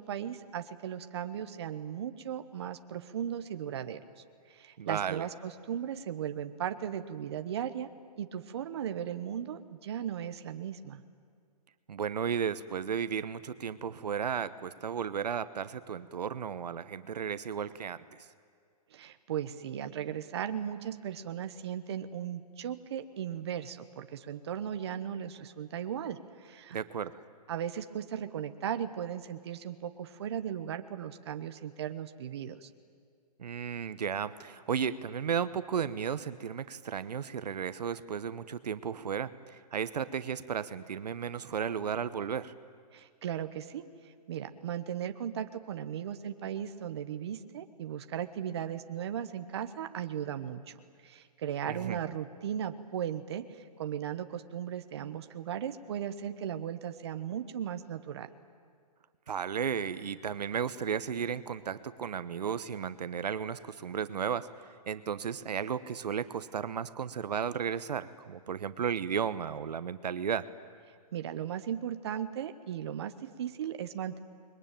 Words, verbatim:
país hace que los cambios sean mucho más profundos y duraderos. Las Vale. nuevas costumbres se vuelven parte de tu vida diaria y tu forma de ver el mundo ya no es la misma. Bueno, y después de vivir mucho tiempo fuera, ¿cuesta volver a adaptarse a tu entorno o a la gente regresa igual que antes? Pues sí, al regresar muchas personas sienten un choque inverso porque su entorno ya no les resulta igual. De acuerdo. A veces cuesta reconectar y pueden sentirse un poco fuera de lugar por los cambios internos vividos. Mm, ya. Oye, también me da un poco de miedo sentirme extraño si regreso después de mucho tiempo fuera. ¿Hay estrategias para sentirme menos fuera de lugar al volver? Claro que sí. Mira, mantener contacto con amigos del país donde viviste y buscar actividades nuevas en casa ayuda mucho. Crear Ujú. una rutina puente combinando costumbres de ambos lugares puede hacer que la vuelta sea mucho más natural. Vale, y también me gustaría seguir en contacto con amigos y mantener algunas costumbres nuevas. Entonces, ¿hay algo que suele costar más conservar al regresar? Como por ejemplo el idioma o la mentalidad. Mira, lo más importante y lo más difícil es mantener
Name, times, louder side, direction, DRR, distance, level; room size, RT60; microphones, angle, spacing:
voice 1, 0.0-4.2 4.5-7.9 8.2-11.0 18.9-26.8 27.5-32.7 42.9-43.9 44.3-50.8 51.0-58.3 71.1-74.2, right 9 dB, 40° right, 8 dB, 1.2 m, -37 dB
voice 2, 4.8-5.3 11.9-18.2 26.7-27.2 33.4-42.5 51.7-52.0 59.3-64.5 64.9-70.5, right 7 dB, 75° right, 13 dB, 1.1 m, -34 dB
28.5 x 22.0 x 9.1 m, 2.2 s
hypercardioid pair, 170°, 21 cm